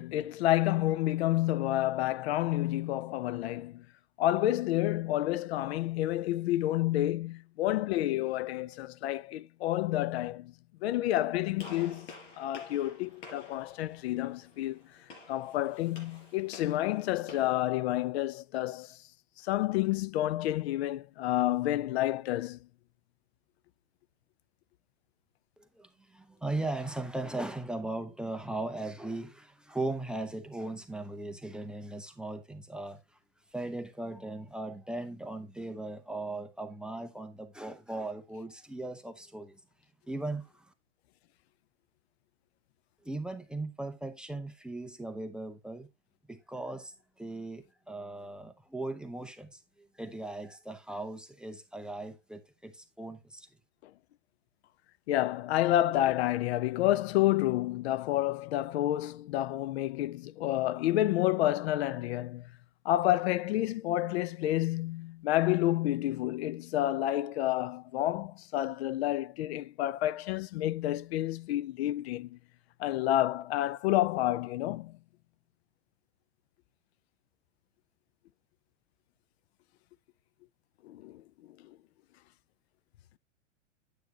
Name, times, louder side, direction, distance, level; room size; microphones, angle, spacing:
voice 1, 0.0-3.9 4.2-10.5 10.8-14.8 15.3-19.0 19.4-22.6 53.8-53.9 55.1-62.5 62.8-72.4 72.8-75.0 80.8-81.2 81.6-81.8, left 14 dB, 60° left, 0.5 m, -29 dB
Gunshot gunfire, 11.6-17.6, left 3 dB, 80° left, 5.2 m, -50 dB
voice 2, 25.6-33.0 33.5-39.6 40.1-40.7 43.0-45.9 46.3-53.5, right 2 dB, ahead, 0.5 m, -38 dB
9.2 x 8.1 x 2.8 m
hypercardioid pair, 130°, 37 cm